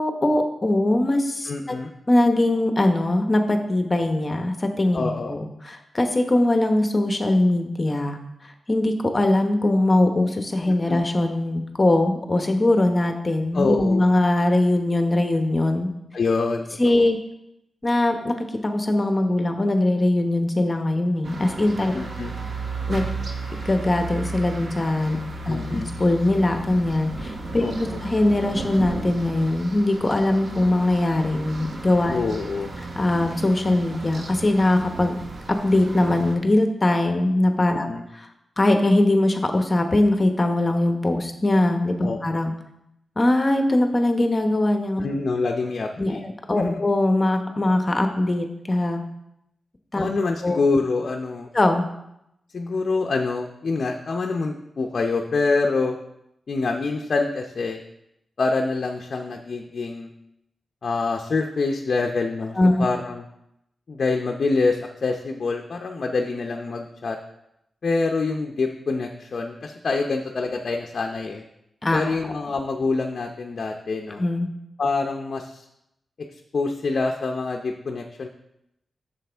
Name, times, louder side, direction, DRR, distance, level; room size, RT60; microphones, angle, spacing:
voice 1, 0.0-1.8 2.1-8.2 8.7-15.9 16.8-17.2 17.8-21.9 22.9-23.1 23.6-25.2 25.4-32.1 33.0-35.2 35.6-37.9 38.1-38.3 38.6-42.5 43.2-45.0 46.0-49.0 49.9-50.0 50.4-50.6 51.5-51.9 62.6-62.8 71.8-72.3 74.2-74.5, left 1 dB, 30° left, 5 dB, 1.0 m, -21 dB
voice 2, 1.4-1.9 4.9-5.3 10.7-11.0 13.5-14.0 16.1-17.1 21.9-22.3 25.5-25.9 27.6-28.0 32.1-32.7 37.7-38.0 42.0-42.2 45.0-46.2 46.5-46.8 50.0-51.5 52.5-56.0 56.5-57.8 58.4-60.1 60.8-63.2 63.9-67.2 67.8-71.4 71.9-74.2 74.8-75.7 76.5-78.3, left 3 dB, 60° left, 2 dB, 0.7 m, -26 dB
sound 1, 21.2-36.3, right 3 dB, 60° right, 1.1 m, -34 dB
9.2 x 7.0 x 3.5 m, 0.81 s
cardioid pair, 70°, 0 cm